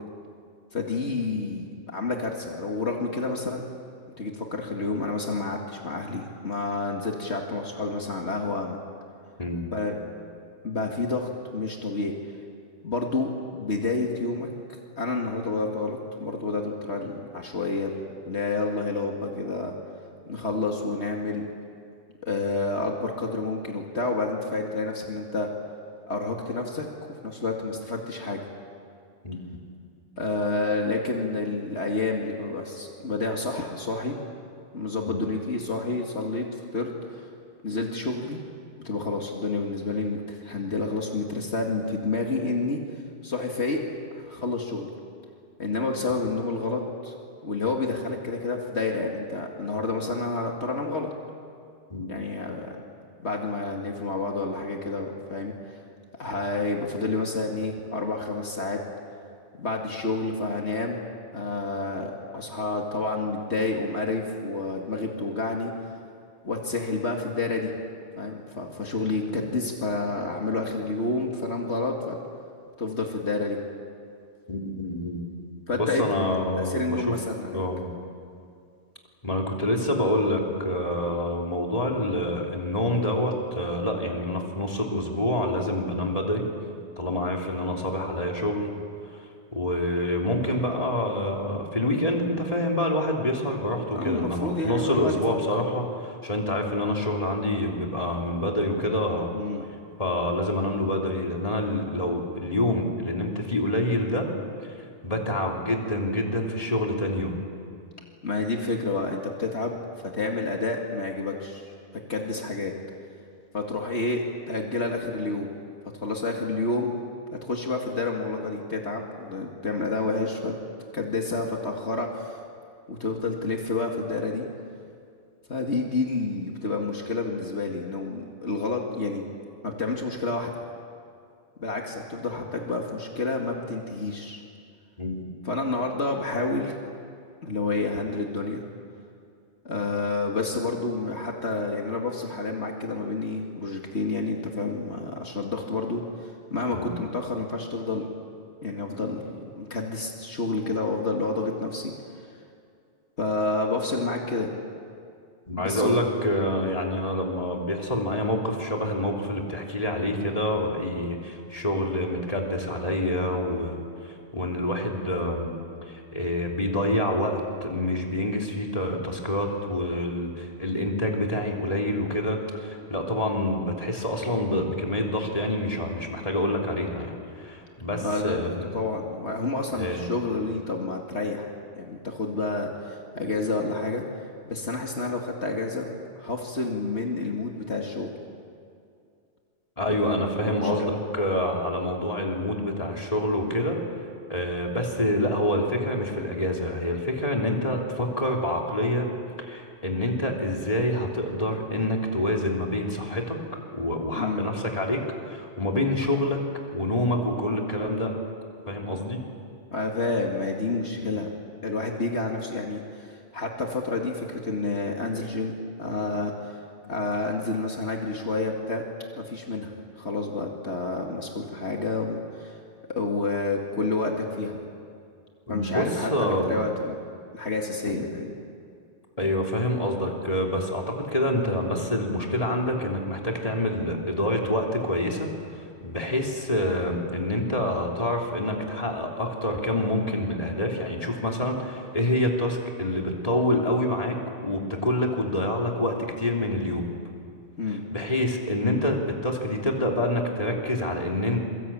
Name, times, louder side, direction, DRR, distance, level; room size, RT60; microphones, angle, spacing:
voice 1, 0.7-3.7 4.2-8.8 9.7-9.9 10.6-12.1 12.8-14.5 15.0-17.9 18.3-19.7 20.3-21.5 22.2-25.5 26.1-28.4 30.2-34.2 34.7-37.3 37.6-38.4 38.8-42.8 43.2-43.8 44.1-44.9 45.6-47.1 47.4-51.1 52.1-52.8 53.2-55.5 56.2-58.8 59.5-61.0 61.3-65.7 66.4-67.7 68.2-72.2 72.8-73.6 75.7-76.0 76.6-77.6 93.9-95.2 99.3-99.7 108.2-111.7 112.1-112.7 113.5-115.6 116.0-116.9 117.4-120.5 120.9-122.4 122.9-124.5 125.5-129.2 129.6-130.5 131.6-134.4 135.4-136.8 137.4-138.6 139.6-148.1 148.6-149.3 149.6-151.9 153.2-154.5 155.5-155.9 163.5-163.6 178.0-181.5 181.8-184.0 184.4-185.9 186.2-188.1 190.4-190.9 204.1-204.5 209.7-211.3 211.6-218.8 219.2-222.6 222.9-224.6 225.5-227.0 227.3-228.3 247.6-247.8, left 3 dB, 70° left, 1 dB, 2.5 m, -29 dB
voice 2, 74.5-75.2 75.7-77.2 77.5-77.9 79.2-86.4 87.0-88.7 89.5-99.3 100.0-104.3 104.6-104.8 105.0-107.4 135.0-135.2 146.7-146.9 155.5-165.5 165.9-178.8 179.7-180.1 189.8-193.8 194.3-199.1 199.4-203.4 203.7-206.4 206.7-208.1 208.7-209.2 225.5-226.6 227.9-228.1 229.2-244.2 244.4-246.9 247.9-251.4, left 1 dB, 30° left, 0 dB, 3.3 m, -27 dB
27.5 x 23.5 x 8.8 m, 2.3 s
omnidirectional pair, 1.2 m